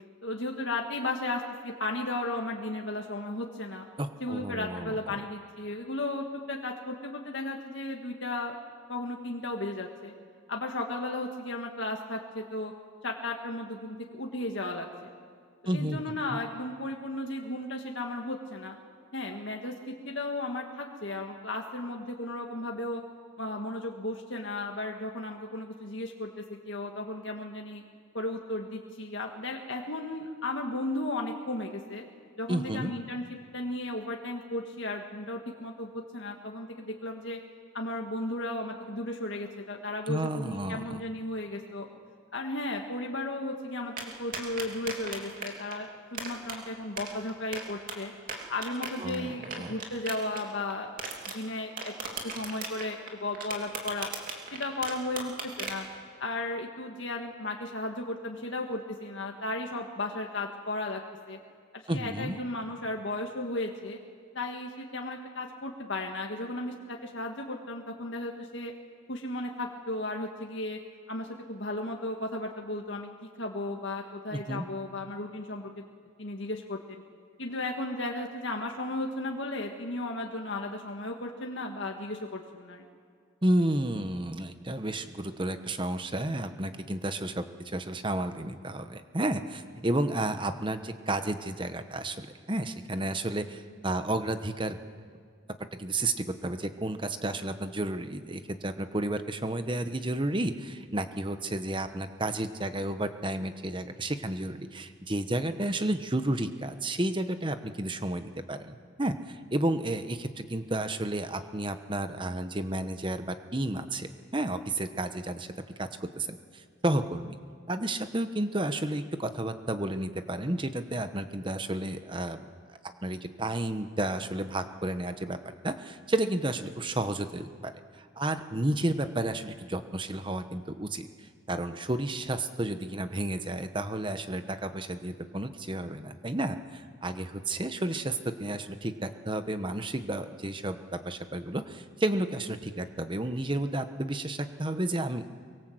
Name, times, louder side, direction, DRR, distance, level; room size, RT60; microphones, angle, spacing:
voice 1, 0.2-3.9 4.2-8.5 8.9-10.1 10.5-12.7 13.0-14.9 15.6-18.8 19.1-23.0 23.4-27.8 28.1-32.0 32.4-33.2 33.5-37.4 37.7-41.9 42.3-48.1 48.5-50.9 51.3-51.9 52.2-54.1 54.5-55.9 56.2-61.0 61.3-61.4 61.9-64.0 64.3-68.7 69.1-70.8 71.1-73.1 73.4-75.8 76.2-77.0 77.4-82.8, left 2 dB, 65° left, 1 dB, 1.8 m, -35 dB
voice 2, 4.0-5.3 15.6-16.0 16.3-16.4 32.5-32.9 40.1-41.0 49.0-49.8 61.9-62.4 74.3-74.6 83.4-94.8 95.8-115.5 115.8-117.4 117.7-122.5 123.0-125.4 125.6-127.7 128.0-145.5, right 1 dB, 25° right, 9 dB, 1.1 m, -32 dB
sound 1, 44.0-45.7 46.1-46.6 47.0-48.0 48.3-50.7 51.0-51.3 51.7-55.8, right 4 dB, 40° right, 3.1 m, -36 dB
24.5 x 24.0 x 7.9 m, 2.1 s
head